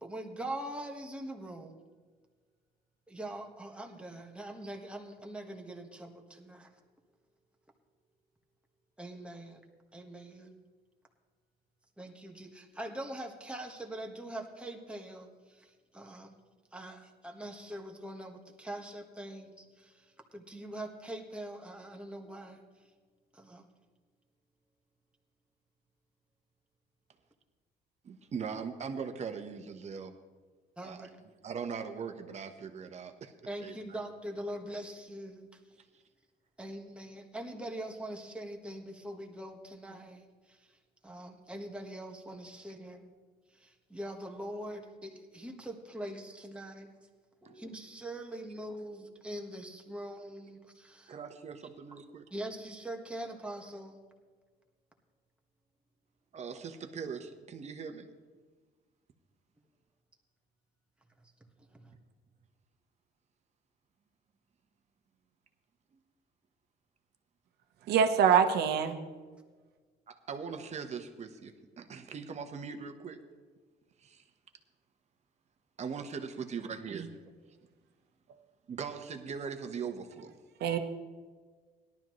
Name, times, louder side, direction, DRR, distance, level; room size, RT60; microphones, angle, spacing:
voice 1, 0.0-1.8 3.1-6.7 9.0-9.6 9.9-10.6 12.0-16.3 16.7-22.6 23.3-23.7 30.8-31.1 33.5-35.6 36.6-40.8 41.0-43.1 43.5-46.9 47.4-51.2 52.3-54.0 61.2-61.3 61.6-62.0, right 1 dB, 5° right, 2 dB, 1.5 m, -43 dB
voice 2, 28.0-30.1 30.8-31.1 31.4-33.3 33.6-33.8 47.4-47.6 51.1-52.2 56.3-58.1 70.1-73.2 74.0-74.2 75.8-77.2 78.7-80.3, right 6 dB, 40° right, 7 dB, 1.1 m, -40 dB
voice 3, 67.9-69.0 80.6-80.8, right 7 dB, 75° right, 6 dB, 1.1 m, -24 dB
17.5 x 12.0 x 3.2 m, 1.4 s
cardioid pair, 110°, 17 cm